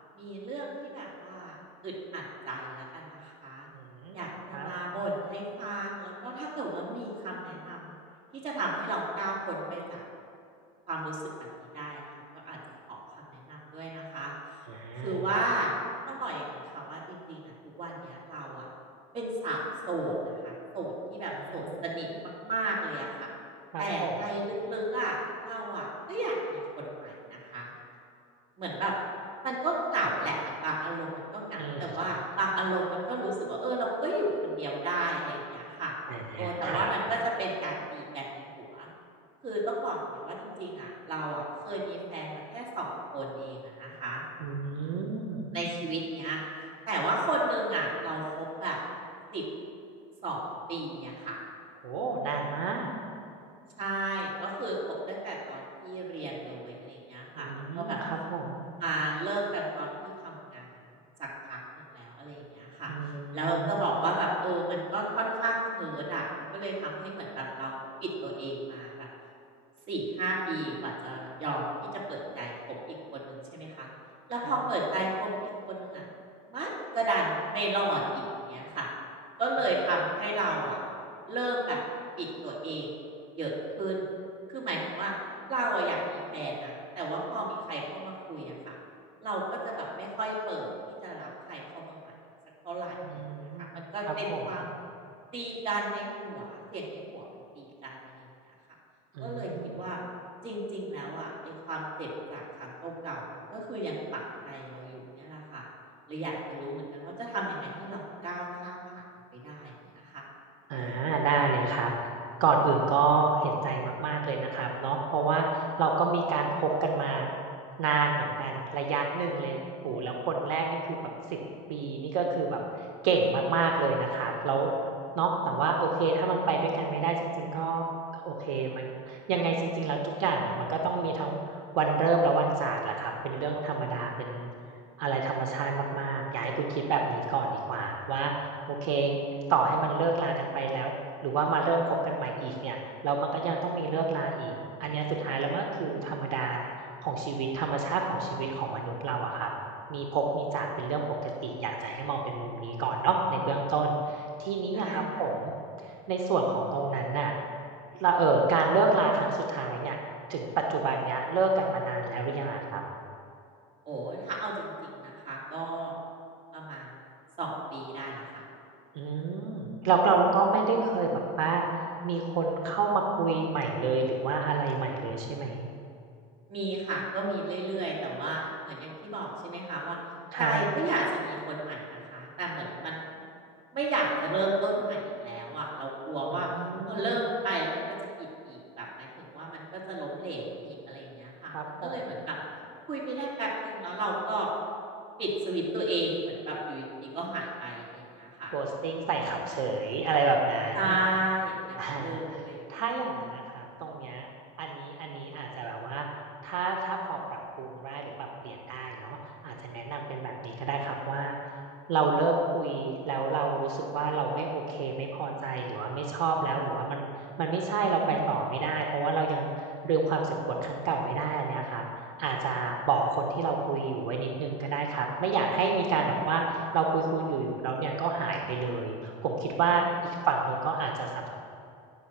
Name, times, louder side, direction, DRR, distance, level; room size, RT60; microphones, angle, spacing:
voice 1, 0.2-1.6 1.8-3.7 4.1-7.8 8.3-10.0 10.9-11.2 11.7-12.1 12.4-12.6 12.9-14.3 15.0-15.7 16.1-17.4 17.8-18.7 19.1-22.1 22.4-23.3 23.8-27.7 28.6-28.9 29.4-35.9 36.4-38.9 39.4-44.2 45.5-46.4 46.9-48.8 49.3-49.4 50.2-50.4 50.7-51.4 53.8-58.0 58.8-60.8 61.2-61.6 61.9-62.9 63.3-67.7 68.0-69.1 69.9-71.7 71.9-73.9 74.3-75.3 75.7-76.0 76.5-78.9 79.4-80.8 81.3-81.8 82.2-82.9 83.3-84.0 84.5-85.1 85.5-88.7 89.2-92.1 92.6-93.2 93.6-94.7 95.3-97.3 97.6-98.2 99.2-100.0 100.4-105.7 106.1-109.0 109.4-109.7 110.0-110.2 154.7-155.0 163.9-166.0 166.5-166.9 167.4-168.4 176.5-180.0 180.4-183.2 183.7-186.5 186.9-192.4 192.9-194.5 195.2-198.5 200.8-202.6, right 2 dB, 30° right, -4 dB, 2.4 m, -33 dB
voice 2, 3.7-4.7 14.7-15.3 21.4-21.8 23.7-24.1 31.6-32.0 36.1-36.9 44.4-45.4 51.8-52.9 57.4-58.6 62.9-63.8 74.3-74.4 93.0-93.7 94.1-94.4 99.1-99.7 110.7-112.1 112.4-117.3 117.8-121.0 121.3-121.4 121.7-124.8 125.1-127.9 128.1-134.5 135.0-139.1 139.5-140.9 141.2-146.7 147.0-149.5 149.9-155.5 155.8-157.3 157.9-160.0 160.3-162.8 168.9-175.7 180.3-180.6 186.3-187.2 191.5-192.3 198.5-201.0 201.8-202.4 202.7-204.3 204.6-206.1 206.4-211.6 211.9-231.3, right 4 dB, 85° right, 2 dB, 1.1 m, -29 dB
9.4 x 5.7 x 5.8 m, 2.4 s
supercardioid pair, 135°, 17 cm